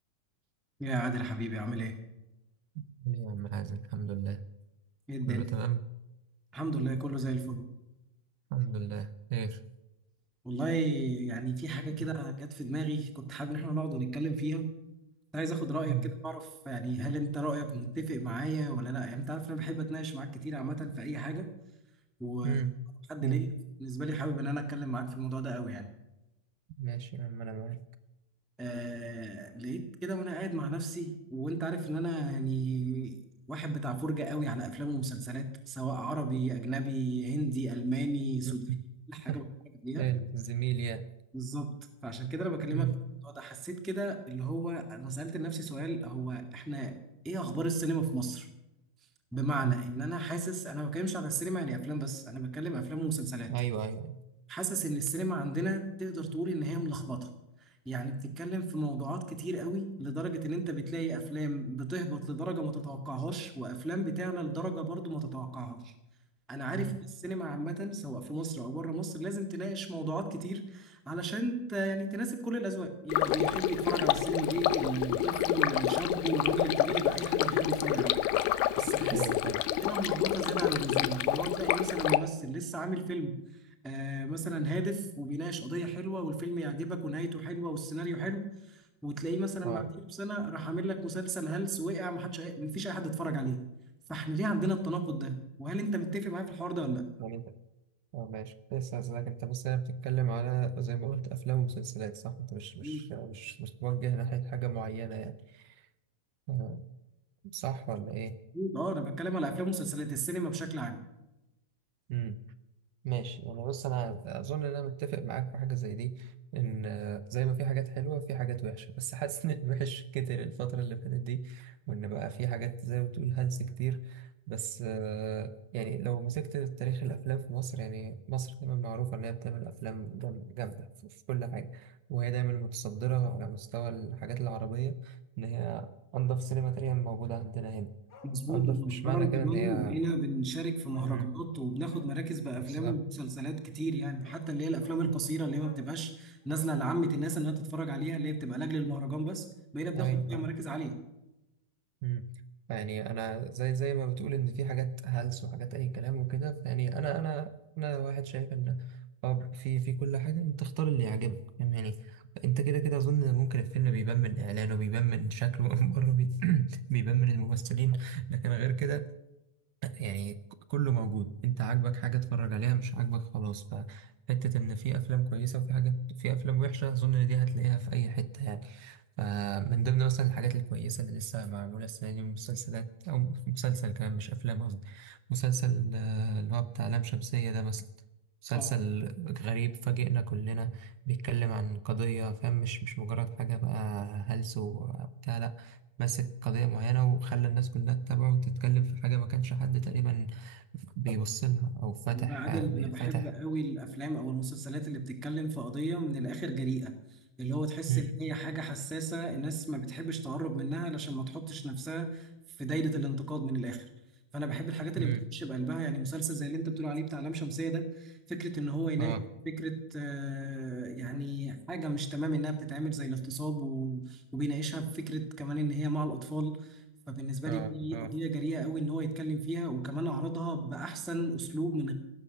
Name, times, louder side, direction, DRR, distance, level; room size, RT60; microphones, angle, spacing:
voice 1, 0.8-2.0 5.1-5.4 6.5-7.7 10.4-14.7 15.3-16.0 16.2-16.4 16.6-21.4 22.2-22.6 23.1-23.5 23.8-25.9 28.6-33.2 33.5-38.6 39.1-39.4 39.8-40.0 41.3-41.7 42.0-42.9 43.2-47.0 47.2-48.5 49.3-53.5 54.5-57.3 57.8-65.9 66.5-66.9 67.2-78.1 78.8-79.3 79.7-83.4 83.8-89.8 90.1-93.6 94.1-97.0 102.8-103.0 108.5-111.0 138.2-149.5 149.7-151.0 188.5-188.7 202.1-212.3 212.6-213.8 214.3-219.1 219.4-231.9, right 2 dB, ahead, 5 dB, 0.8 m, -34 dB
voice 2, 2.8-4.4 5.3-5.8 8.5-9.6 11.9-12.1 15.8-16.1 22.4-22.8 23.2-23.5 26.8-27.8 38.5-38.8 39.3-39.4 40.0-41.1 42.7-43.0 49.6-49.8 53.5-54.2 66.7-67.0 79.1-79.6 89.6-89.9 97.2-97.5 98.1-105.9 106.5-106.8 107.4-108.4 112.1-112.4 113.0-130.9 131.3-137.9 138.5-139.9 141.0-141.3 142.6-143.0 145.1-145.2 150.0-150.5 152.0-152.2 152.7-169.1 169.8-170.4 170.7-187.8 188.4-203.3 207.9-208.1 215.0-215.2 219.0-219.2 227.5-228.1, right 9 dB, 75° right, 13 dB, 2.2 m, -32 dB
Stream, 73.1-82.2, left 14 dB, 80° left, 2.2 m, -29 dB
Bark, 138.1-138.4 138.7-138.8 139.1-139.4 140.0-140.3 140.9-141.2 141.8-142.1 143.7-143.8 144.2-144.5 144.8-145.0 145.6-145.9 146.4-147.5 147.8-147.9, left 3 dB, 60° left, 1.0 m, -53 dB
16.5 x 13.0 x 6.6 m, 0.96 s
omnidirectional pair, 3.9 m